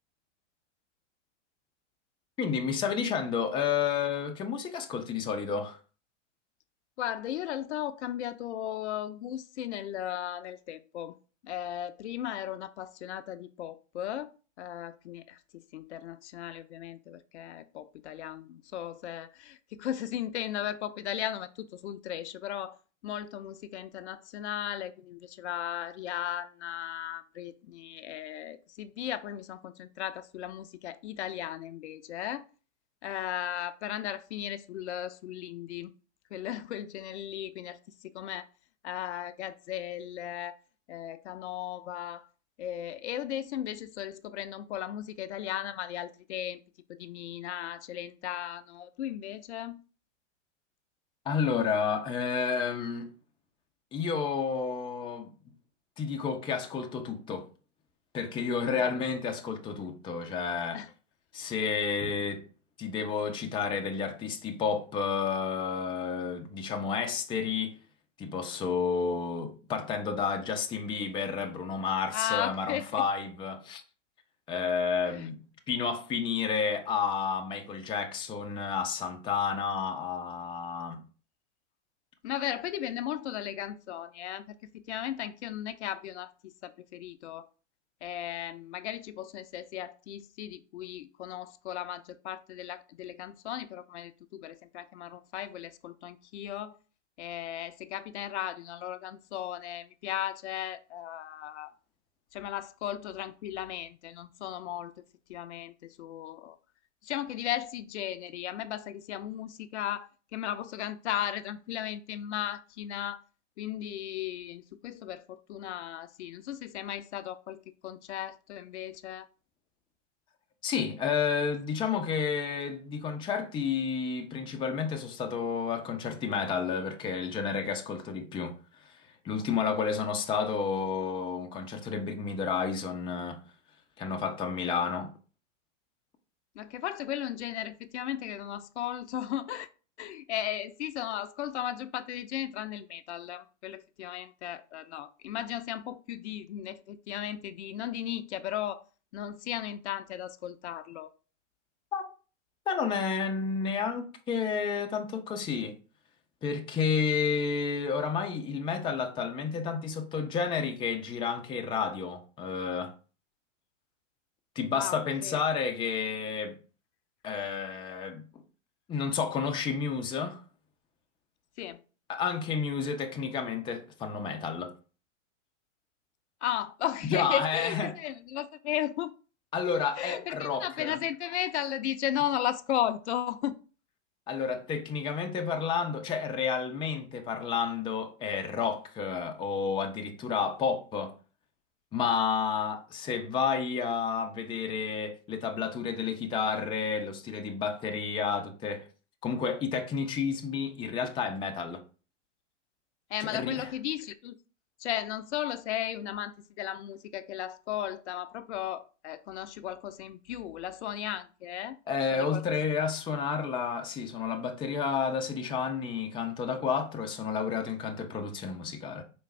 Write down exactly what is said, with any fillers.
Quindi mi stavi dicendo, eh, che musica ascolti di solito? Guarda, io in realtà ho cambiato gusti nel, nel tempo. Eh, prima ero un'appassionata di pop, eh, quindi artisti internazionali ovviamente, perché pop italiano, non so se, che cosa si intenda per pop italiano, ma è tutto sul trash, però molto musica internazionale, quindi mi piaceva Rihanna, Britney e così via. Poi mi sono concentrata sulla musica italiana invece, eh, per andare a finire sul, sull'indie quel, quel genere lì, quindi artisti come eh, Gazzelle, eh, Canova. eh, e adesso invece sto riscoprendo un po' la musica italiana, ma di altri tempi, tipo di Mina, Celentano. Tu invece? Allora, ehm, io ti dico che ascolto tutto, perché io realmente ascolto tutto, cioè se ti devo citare degli artisti pop, eh, diciamo esteri, ti posso, partendo da Justin Bieber, Bruno Mars, Ah, Maroon ok. cinque, ehm, fino a finire a Michael Jackson, a Santana, Ma è vero, poi dipende molto dalle canzoni, eh, perché effettivamente anch'io non è che abbia un artista preferito. Eh, magari ci possono essere sia artisti di cui conosco la maggior parte della- delle canzoni, però come hai detto tu, per esempio anche Maroon cinque le ascolto anch'io. Eh, se capita in radio una loro canzone, mi piace, eh, cioè me l'ascolto tranquillamente, non sono molto effettivamente su... Diciamo che diversi generi, a me basta che sia musica che me la posso cantare tranquillamente in macchina, quindi su questo per fortuna sì. Non so se sei mai stato a qualche concerto invece. Sì, eh, diciamo che di concerti principalmente sono stato a concerti metal perché è il genere che ascolto di più. L'ultimo alla quale sono stato, un concerto dei Bring Me the Horizon eh, che hanno fatto a Milano. Perché forse quello è un genere effettivamente che non ascolto. Eh, sì, sono, ascolto la maggior parte dei generi tranne il metal. Quello effettivamente eh, no. Immagino sia un po' più di effettivamente di non di nicchia, però non siano in tanti ad ascoltarlo. Ma non è neanche tanto così, perché oramai il metal ha talmente tanti sottogeneri che gira anche in radio. Eh, Ti Ah, basta ok. pensare che, eh, non so, conosci Muse? Sì. Anche i Muse tecnicamente fanno metal. Ah, ok. Già, Questo eh. io non lo sapevo. Allora, è Perché uno appena rock. sente metal dice no, non l'ascolto. Allora, tecnicamente parlando, cioè realmente parlando, è rock eh, o addirittura pop. Ma se vai a vedere le tablature delle chitarre, lo stile di batteria, tutte... Comunque i tecnicismi, in realtà è metal. Eh, ma Cioè, da ri- quello che dici, tu, cioè, non solo sei un amante sì della musica che l'ascolta, ma proprio eh, conosci qualcosa in più, la suoni anche, eh? Eh, Suoni qualche oltre a strumento? suonarla, sì, sono la batteria da sedici anni, canto da quattro e sono laureato in canto e produzione musicale.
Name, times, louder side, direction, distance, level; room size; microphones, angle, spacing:
voice 1, 2.4-5.8 51.3-53.1 53.9-55.3 56.0-57.5 58.1-60.9 61.3-62.4 62.8-67.8 68.2-73.8 74.5-75.4 75.7-81.0 120.6-128.6 129.2-133.4 134.0-135.1 151.9-152.0 152.7-155.7 156.4-162.9 164.6-166.6 167.2-168.3 168.9-170.4 172.1-174.7 177.0-177.9 179.5-181.0 184.3-191.1 191.9-198.8 199.2-201.8 203.2-203.7 211.9-219.0, left 6 dB, 15° left, 0.5 m, -31 dB
voice 2, 7.0-11.1 11.4-14.3 14.6-22.8 23.0-32.4 33.0-35.9 36.3-38.5 38.8-40.6 40.9-42.3 42.6-46.6 46.9-49.8 58.8-58.9 60.7-60.9 72.1-73.0 75.1-75.3 82.2-86.3 86.6-87.4 88.0-96.7 97.2-101.7 102.3-104.9 105.3-106.6 107.0-113.2 113.6-119.3 136.6-139.7 140.0-148.8 149.1-151.1 164.7-165.4 171.6-171.8 176.4-179.1 180.0-183.6 203.1-204.4 204.8-211.8 212.1-212.4, left 12 dB, 65° left, 0.5 m, -36 dB
4.5 x 3.4 x 3.2 m
hypercardioid pair, 115°, 37 cm